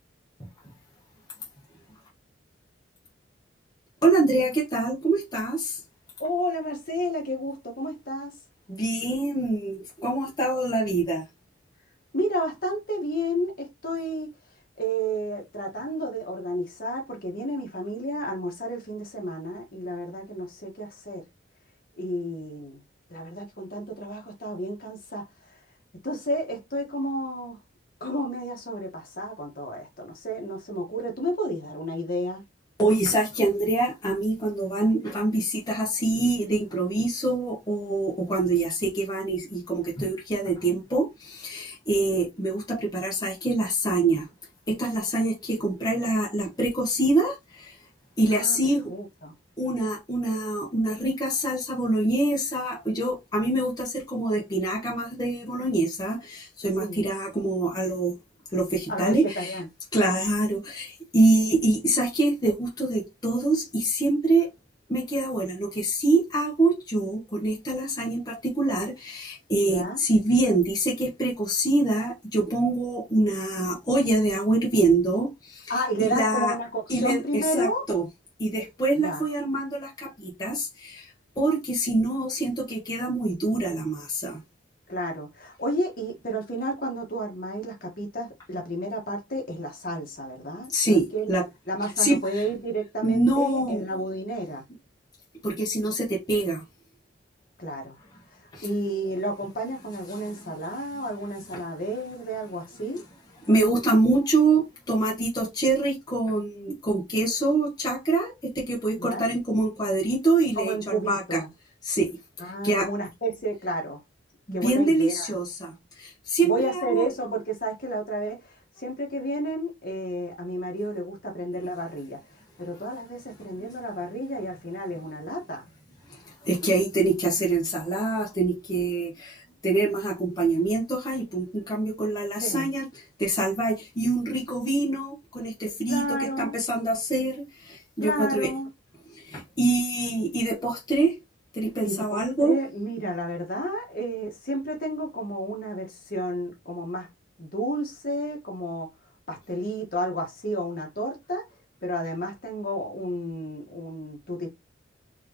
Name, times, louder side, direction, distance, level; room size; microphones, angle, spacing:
voice 1, 4.0-5.8 8.7-11.2 32.8-44.3 44.7-47.7 48.2-48.9 49.6-58.1 58.5-59.5 59.9-64.5 64.9-75.6 76.0-76.5 76.9-78.0 78.4-81.0 81.4-84.4 90.7-91.4 92.0-92.4 93.0-93.8 95.4-96.6 98.5-98.7 101.5-101.6 103.4-111.4 111.8-112.1 112.6-112.9 114.5-115.7 116.0-117.0 123.6-123.7 126.4-132.9 133.2-138.5 139.3-141.1 141.5-142.6, right 2 dB, 20° left, 1.4 m, -25 dB
voice 2, 6.2-8.4 12.1-14.3 14.8-21.2 22.0-22.8 23.1-25.3 26.0-27.6 28.0-32.4 48.3-48.6 48.9-49.3 56.8-57.0 58.9-59.7 69.6-70.0 75.7-77.8 79.0-79.2 84.9-91.3 91.7-94.6 97.6-98.0 98.6-103.0 109.0-109.3 110.6-111.5 112.4-114.0 114.5-115.4 116.4-122.2 122.6-125.7 132.4-132.7 135.9-136.6 138.0-138.7 141.8-147.1 147.4-148.9 149.3-151.4 151.8-154.5, right 1 dB, 50° left, 1.8 m, -31 dB
4.6 x 3.3 x 3.1 m
head